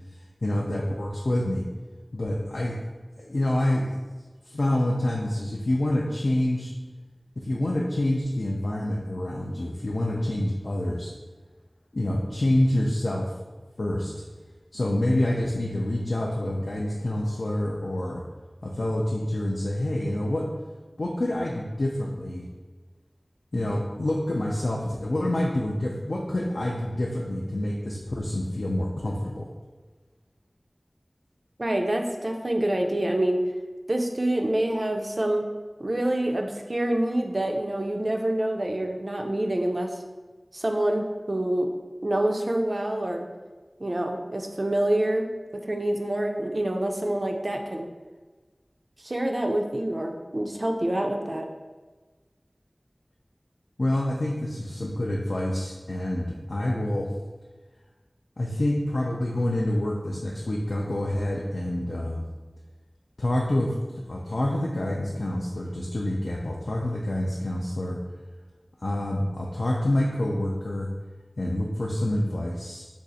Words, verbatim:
you know, that works with me. But I, you know, I found one time this is if you want to change, if you want to change the environment around you, if you want to change others, you know, change yourself first. So maybe I just need to reach out to a guidance counselor or a fellow teacher and say, hey, you know, what, what could I do differently? You know, look at myself and say, what am I doing different? What could I do differently to make this person feel more comfortable? Right, that's definitely a good idea. I mean, this student may have some really obscure need that, you know, you never know that you're not meeting unless someone who knows her well or, you know, is familiar with her needs more, you know, unless someone like that can share that with you or just help you out with that. Well, I think this is some good advice, and I will, I think probably going into work this next week, I'll go ahead and uh, talk to, a, I'll talk to the guidance counselor, just to recap, I'll talk to the guidance counselor, um, I'll talk to my coworker and look for some advice.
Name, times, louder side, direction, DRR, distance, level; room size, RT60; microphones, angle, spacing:
voice 1, 0.4-1.6 2.1-2.8 3.2-4.0 4.5-6.7 7.4-11.1 11.9-13.4 13.8-14.1 14.7-18.2 18.6-20.5 21.0-22.5 23.5-29.5 53.8-57.1 58.4-62.2 63.2-63.7 64.1-68.0 68.8-70.9 71.4-72.8, left 1 dB, 80° left, -2 dB, 0.3 m, -27 dB
voice 2, 31.6-33.4 33.9-35.4 35.8-40.0 40.5-41.7 42.0-43.2 43.8-45.2 45.7-47.9 49.0-51.5, right 1 dB, 50° right, 3 dB, 0.3 m, -26 dB
2.5 x 2.4 x 3.9 m, 1.3 s
wide cardioid pair, 50°, 0 cm